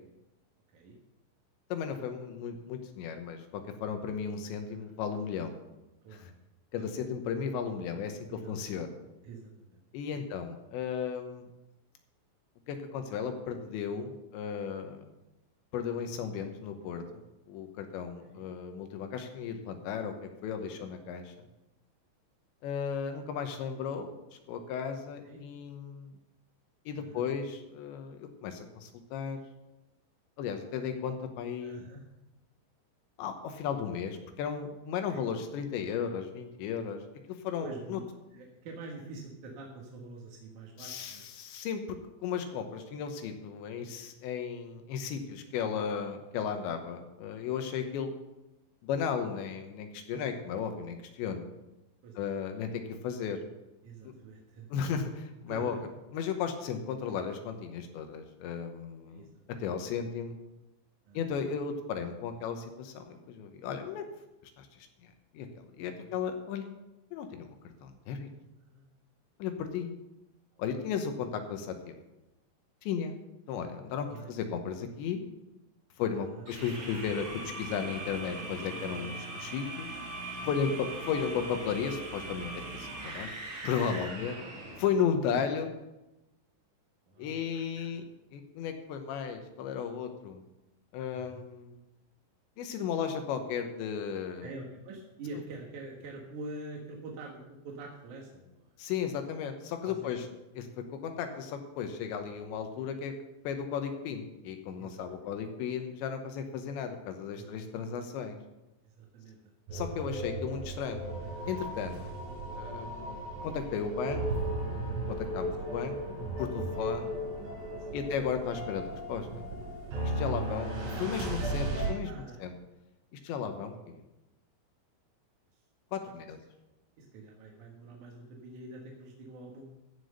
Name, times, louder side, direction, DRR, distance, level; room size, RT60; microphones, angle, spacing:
voice 1, 1.7-5.5 6.1-6.3 6.7-8.9 9.9-11.5 12.7-15.0 15.7-17.2 17.5-21.3 22.6-24.1 24.5-26.1 26.9-29.4 30.4-31.8 33.2-37.0 37.3-38.0 40.8-48.1 48.8-51.4 52.2-53.4 54.0-54.1 54.7-55.8 56.1-59.3 59.6-60.4 61.1-64.0 64.6-65.5 65.8-66.8 67.1-68.3 69.4-69.9 70.6-71.9 72.8-73.2 73.5-75.3 76.0-77.3 77.6-79.9 80.5-83.3 83.6-84.4 84.8-85.7 87.2-88.1 88.3-90.4 90.9-91.8 92.6-94.5 98.8-100.3 100.6-103.1 103.4-108.4 109.7-111.2 111.5-112.0 112.5-114.5 115.1-117.1 117.9-119.4 120.0-120.7 121.0-122.1 122.4-122.5 123.1-124.0 125.9-126.4, left 7 dB, 75° left, 6 dB, 3.1 m, -35 dB
voice 2, 6.0-6.3 6.8-6.9 8.3-8.5 9.2-9.8 10.1-10.3 18.2-18.5 20.7-20.9 25.2-25.4 27.0-27.3 31.6-32.0 35.1-35.2 37.6-38.1 38.3-41.3 45.7-45.8 50.1-50.3 52.0-52.2 53.8-54.7 55.5-55.8 59.1-59.4 61.1-61.4 66.1-66.2 68.7-68.9 70.5-70.6 74.1-74.3 76.1-76.2 78.9-79.1 80.4-80.5 87.1-87.9 91.1-91.4 94.4-98.7 99.8-100.1 104.8-105.0 107.3-107.6 108.8-109.4 112.5-112.9 115.3-115.5 117.7-118.0 120.4-120.5 122.0-122.4 127.0-129.6, right 3 dB, 60° right, -1 dB, 2.1 m, -46 dB
sound 1, 76.5-85.0, right 2 dB, 35° right, 4.0 m, -41 dB
sound 2, 109.7-121.9, right 1 dB, 90° right, 6.1 m, -35 dB
14.5 x 6.1 x 6.6 m, 0.98 s
omnidirectional pair, 5.5 m